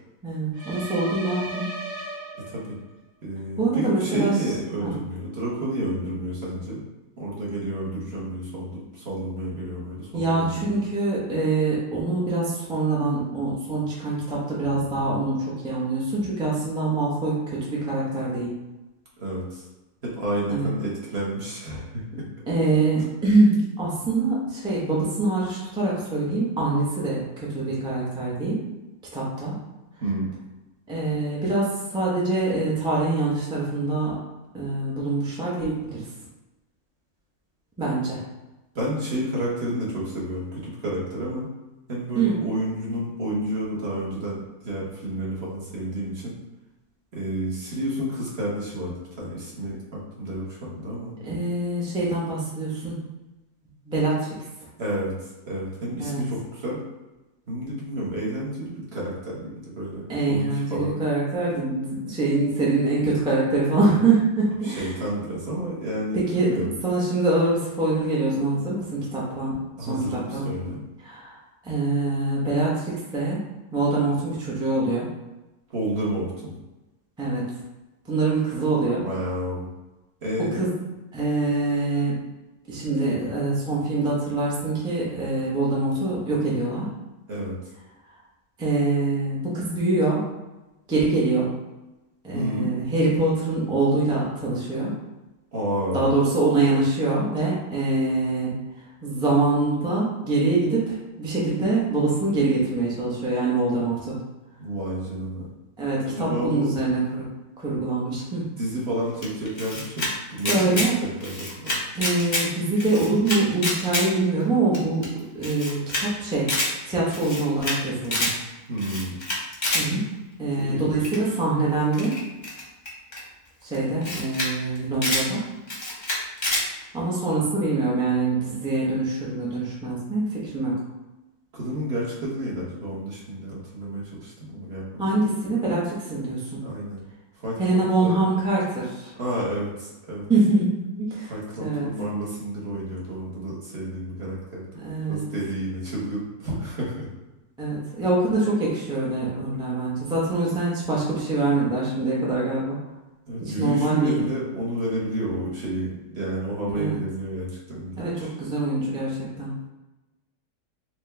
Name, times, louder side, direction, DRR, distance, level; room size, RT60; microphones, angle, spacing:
voice 1, 0.2-1.7 3.6-4.3 4.8-4.9 10.1-18.5 20.5-20.7 22.5-28.6 29.1-29.5 30.9-34.2 34.5-36.1 37.8-38.2 42.1-42.4 51.2-53.0 53.8-54.4 56.0-56.2 60.1-64.9 66.1-70.5 71.0-71.4 71.6-73.4 73.7-75.1 77.2-77.4 78.1-79.0 80.5-80.7 81.1-82.2 82.7-86.9 88.6-90.3 90.9-91.5 92.2-94.9 95.9-98.6 99.0-104.2 105.8-107.3 107.6-108.5 110.5-110.9 111.9-116.5 116.8-118.3 119.7-120.1 120.4-122.2 123.6-125.4 126.9-130.8 135.0-136.6 137.6-139.1 140.3-141.3 141.6-141.9 144.8-145.2 147.6-152.8 153.4-154.2 156.8-157.0 158.0-159.5, right 2 dB, 5° right, -6 dB, 0.3 m, -24 dB
sound 1, 0.5-2.9, right 1 dB, 70° right, 1.9 m, -36 dB
voice 2, 3.2-6.8 7.2-10.7 14.6-15.0 19.2-19.7 20.0-22.3 30.0-30.3 38.7-41.5 41.9-46.4 47.1-51.2 54.8-56.8 57.5-61.0 64.6-66.7 69.8-70.8 75.7-76.5 78.9-79.7 80.2-80.6 87.3-87.7 92.3-92.8 95.5-96.1 104.6-105.5 106.0-106.7 108.6-111.8 118.7-119.2 120.5-121.0 131.5-135.0 136.6-137.0 137.3-137.6 138.0-138.2 139.2-140.3 141.3-147.1 153.3-158.3, right 1 dB, 45° right, -5 dB, 1.0 m, -30 dB
Camera, 109.2-110.1 110.4-110.9 111.2-112.4 112.8-114.0 114.4-114.5 114.7-114.8 115.0-115.1 115.4-116.0 116.3-116.7 117.1-117.8 118.0-118.3 118.8-119.8 121.0-121.3 121.9-123.2 123.7-123.8 124.0-124.5 124.7-125.2 125.7-126.6, left 1 dB, 35° left, 0.8 m, -27 dB
4.3 x 2.3 x 3.2 m, 1.0 s
omnidirectional pair, 1.8 m